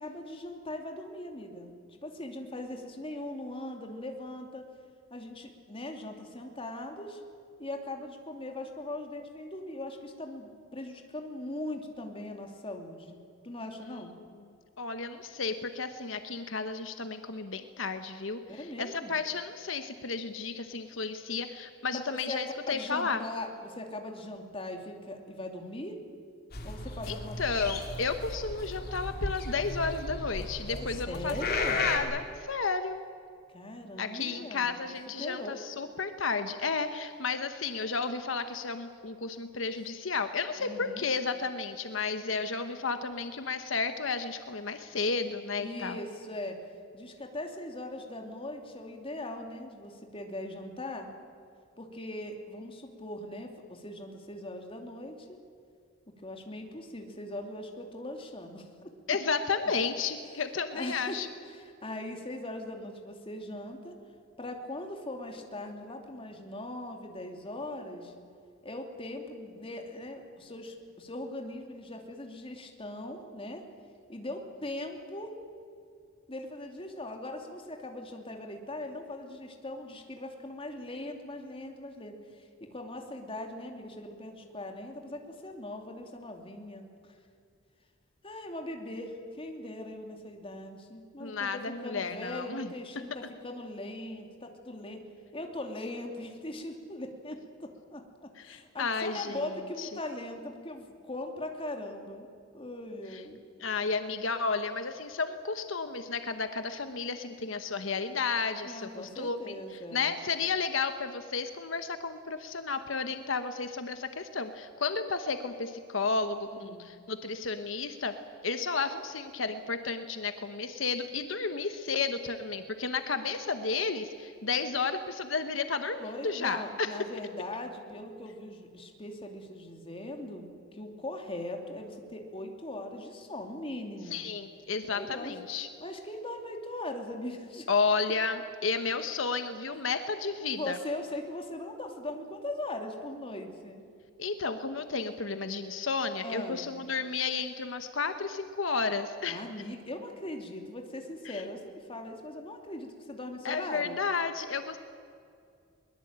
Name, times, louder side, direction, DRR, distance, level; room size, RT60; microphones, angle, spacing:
voice 1, 0.0-1.7 2.0-4.6 5.1-7.2 7.6-13.2 13.4-14.1 18.5-19.1 21.9-22.4 22.7-26.0 26.6-27.6 30.7-31.8 33.5-34.8 35.2-35.6 40.6-41.1 45.6-46.6 46.9-51.1 51.8-55.4 56.2-58.9 60.7-61.2 61.5-63.9 64.4-68.1 68.6-73.6 74.1-75.4 76.3-86.9 88.2-95.0 95.3-102.3 102.5-103.4 108.6-110.2 116.5-116.8 126.0-134.2 134.9-135.4 135.8-137.7 140.5-143.8 146.2-146.6 149.2-154.0, left 1 dB, 30° left, 4 dB, 2.8 m, -40 dB
voice 2, 14.8-18.4 18.8-23.2 27.1-33.0 34.0-46.0 59.1-61.3 91.2-92.7 98.4-99.4 99.8-99.9 103.1-103.2 103.6-109.4 109.9-118.1 118.4-126.9 134.1-135.7 137.7-140.8 144.2-149.4 151.2-151.4 153.4-154.8, left 4 dB, 75° left, 9 dB, 1.1 m, -32 dB
sound 1, 26.5-32.0, left 3 dB, 50° left, 2.7 m, -35 dB
22.5 x 21.0 x 8.8 m, 2.2 s
head